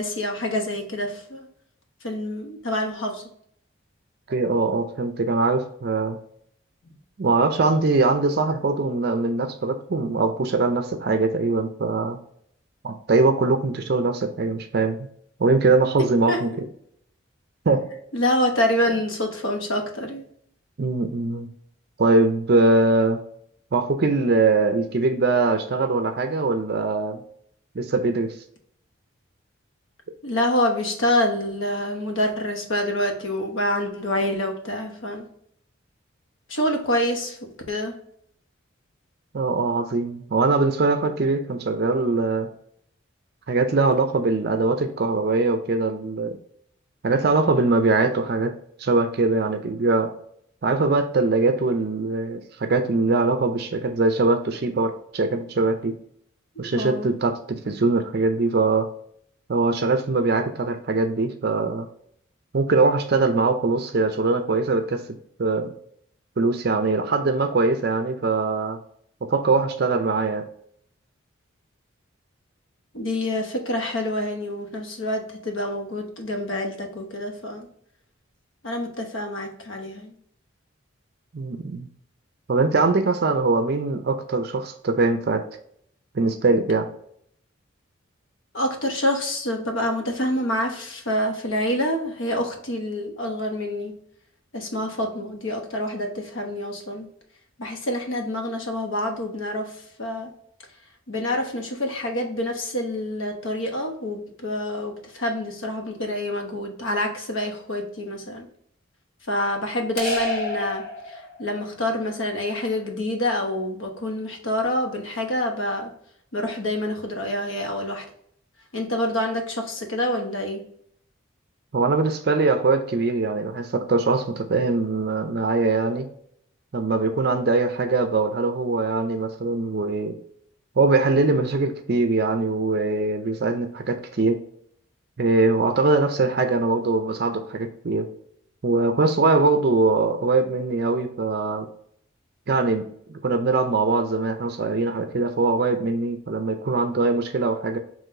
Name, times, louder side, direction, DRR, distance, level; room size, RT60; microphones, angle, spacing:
voice 1, 0.0-1.5 2.0-3.2 16.3-16.4 18.1-20.2 30.2-35.3 36.5-37.4 37.7-37.9 56.6-57.1 72.9-77.7 78.6-80.1 88.5-93.9 94.5-97.1 97.6-99.7 100.0-100.3 101.1-108.5 109.3-110.8 111.4-115.9 116.3-118.1 118.7-120.6, left 1 dB, 70° left, 3 dB, 1.0 m, -26 dB
voice 2, 4.3-6.2 7.2-12.2 12.8-15.1 15.4-16.5 17.7-17.9 20.8-21.5 22.0-23.2 23.7-27.2 27.7-28.3 39.3-42.5 43.5-46.4 47.0-48.5 48.8-50.1 50.6-56.0 56.6-58.9 59.5-61.9 62.5-65.0 65.4-65.7 66.4-68.8 69.3-70.4 81.3-81.9 82.5-85.4 86.1-86.9 121.7-126.1 126.7-130.1 130.8-134.4 135.2-138.1 138.6-141.7 142.5-147.8, right 3 dB, 50° right, 6 dB, 0.5 m, -22 dB
sound 1, 110.0-111.6, left 1 dB, 40° left, 1.7 m, -28 dB
5.6 x 3.1 x 2.6 m, 0.66 s
head